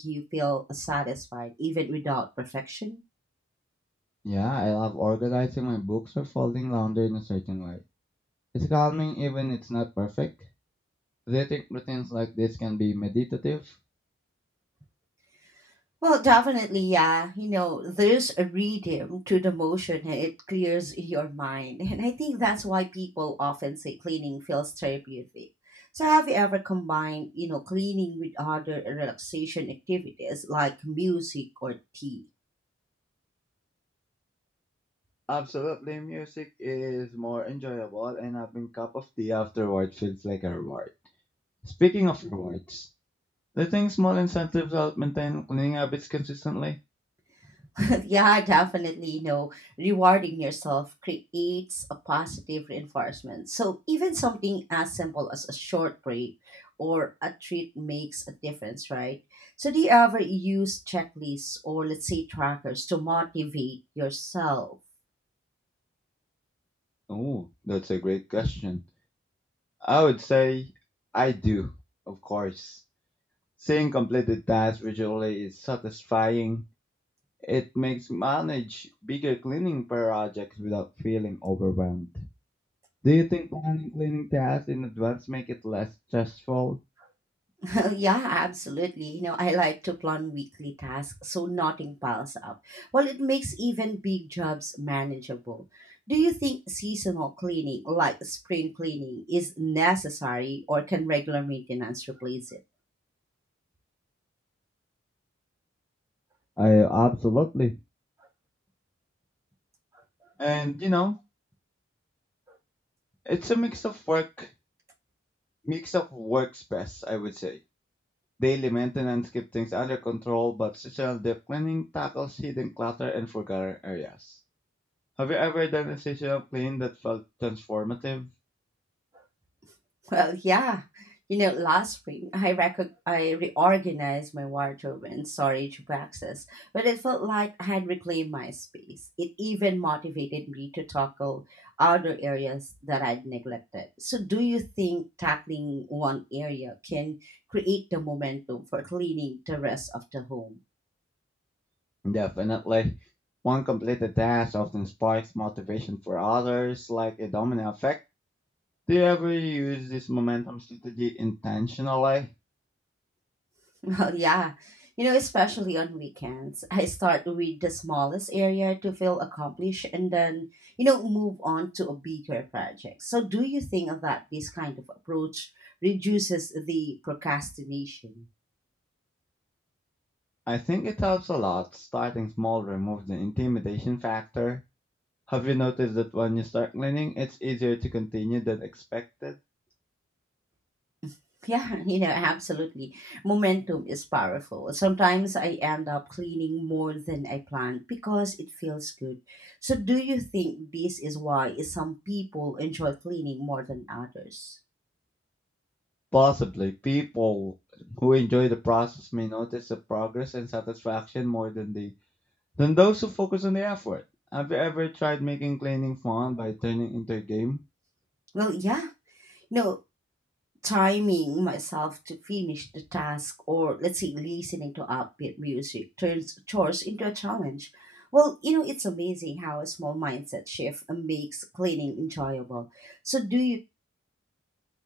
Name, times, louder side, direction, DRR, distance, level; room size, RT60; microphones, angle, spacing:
voice 1, 0.0-2.2 2.7-3.0 16.0-25.4 25.7-32.2 47.8-64.8 87.6-95.6 96.1-102.6 130.1-131.0 131.3-138.6 139.2-150.6 163.8-170.4 170.8-174.7 175.1-178.2 191.0-191.1 191.4-198.4 198.6-204.6 218.3-218.9 219.5-219.8 220.6-222.6 222.9-233.6, right 1 dB, 15° right, 1 dB, 0.7 m, -28 dB
voice 2, 4.2-7.8 8.5-10.3 11.3-13.7 35.3-40.9 41.6-42.9 43.6-46.8 67.1-68.8 69.8-70.7 71.1-71.7 72.1-72.8 73.6-76.6 77.5-82.3 83.0-86.8 106.6-107.7 110.4-111.2 113.3-114.5 115.6-117.6 118.4-124.4 125.2-128.3 152.0-152.9 153.4-157.9 158.9-162.3 180.5-184.6 185.3-189.3 206.1-207.5 207.9-211.9 212.6-214.0 214.3-217.6, left 1 dB, 5° left, 2 dB, 0.3 m, -27 dB
3.2 x 2.8 x 3.6 m, 0.21 s
head